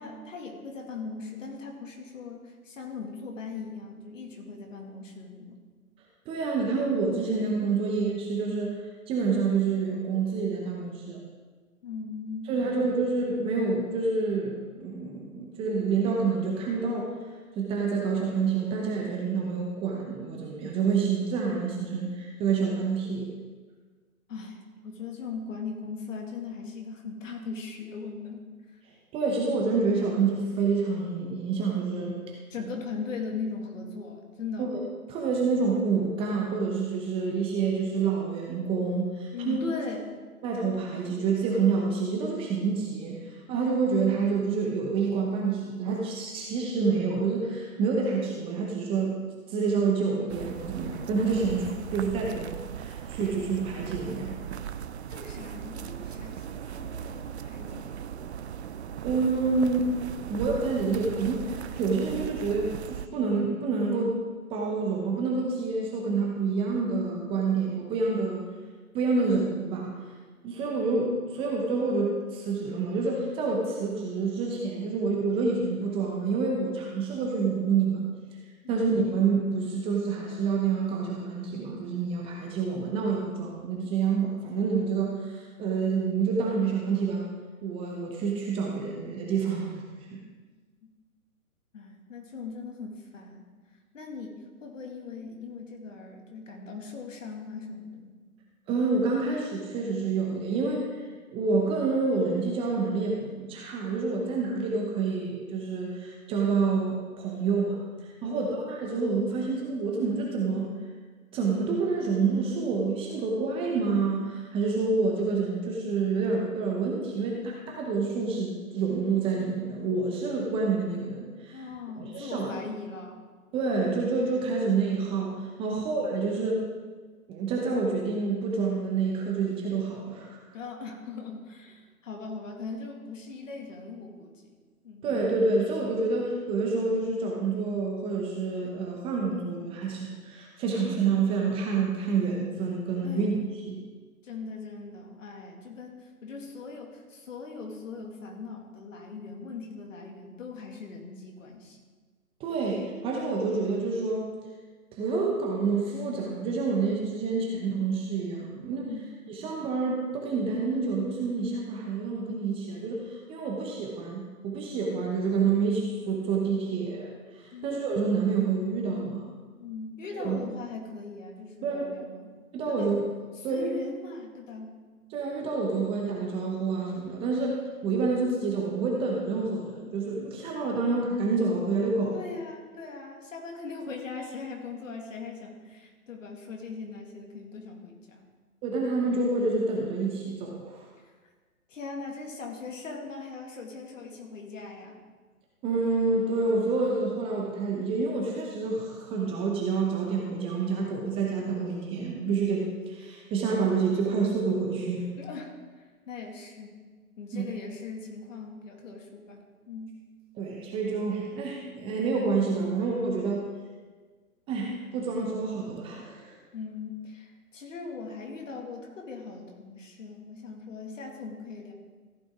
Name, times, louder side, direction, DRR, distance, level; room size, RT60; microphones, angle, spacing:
voice 1, 0.0-5.6 11.8-12.9 24.3-28.4 28.7-28.8 32.5-34.8 39.3-40.2 55.1-58.3 78.6-78.9 91.7-93.5 93.9-98.2 108.2-108.6 121.5-123.3 125.7-125.8 130.5-134.3 134.8-135.2 143.0-143.3 144.2-151.8 158.9-159.1 167.5-167.7 169.6-172.3 172.7-172.9 173.4-174.8 182.1-188.3 191.0-191.1 191.7-195.0 205.2-206.7 207.2-210.0 216.5-221.7, left 4 dB, 55° left, 2 dB, 2.3 m, -40 dB
voice 2, 6.3-8.8 9.1-11.2 12.5-17.2 17.5-23.3 29.1-32.1 34.6-34.8 35.1-39.6 40.4-49.2 49.5-54.4 59.0-59.9 60.3-64.2 64.5-68.5 68.9-70.0 70.4-78.0 78.7-87.3 87.6-89.8 90.1-90.2 98.7-101.0 101.3-110.7 111.3-121.6 122.0-122.5 123.5-126.6 127.3-130.4 135.0-143.4 143.6-143.8 152.4-154.3 154.9-158.9 159.3-169.3 170.1-170.4 171.6-171.9 172.5-173.0 173.4-173.8 175.1-182.2 188.6-190.8 195.6-205.1 207.3-207.4 210.4-213.5 214.5-216.4, right 4 dB, 10° right, -1 dB, 0.8 m, -28 dB
sound 1, 50.3-63.1, right 8 dB, 50° right, 0.5 m, -38 dB
14.5 x 8.9 x 3.7 m, 1.4 s
figure-of-eight pair, 135°, 44 cm